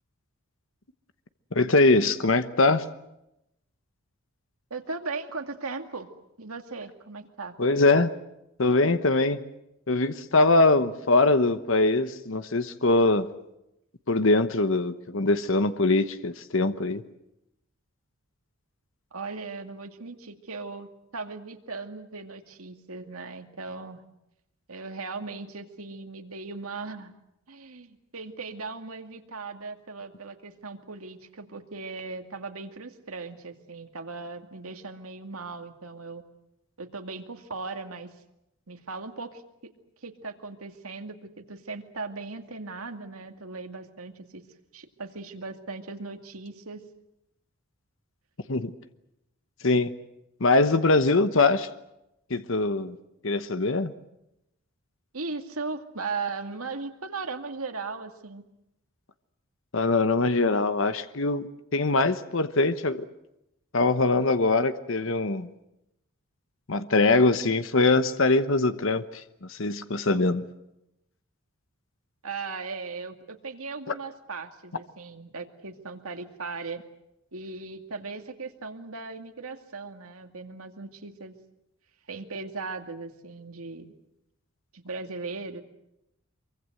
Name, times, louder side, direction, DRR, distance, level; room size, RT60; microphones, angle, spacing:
voice 1, 1.5-2.8 7.6-8.1 8.6-9.4 9.9-13.3 14.1-17.0 48.5-48.7 49.6-49.9 50.4-51.7 52.3-53.0 53.2-53.9 59.7-63.0 63.7-65.5 66.7-69.0 69.5-70.4, left 3 dB, 65° left, 11 dB, 1.1 m, -22 dB
voice 2, 4.7-6.1 6.4-7.6 19.1-24.0 24.7-27.1 27.5-36.2 36.8-38.1 38.7-39.7 40.0-44.4 44.7-46.8 55.1-58.4 72.2-76.8 77.3-81.4 82.1-83.9 84.7-85.6, right 4 dB, 85° right, 6 dB, 2.2 m, -38 dB
25.0 x 23.5 x 7.9 m, 0.87 s
head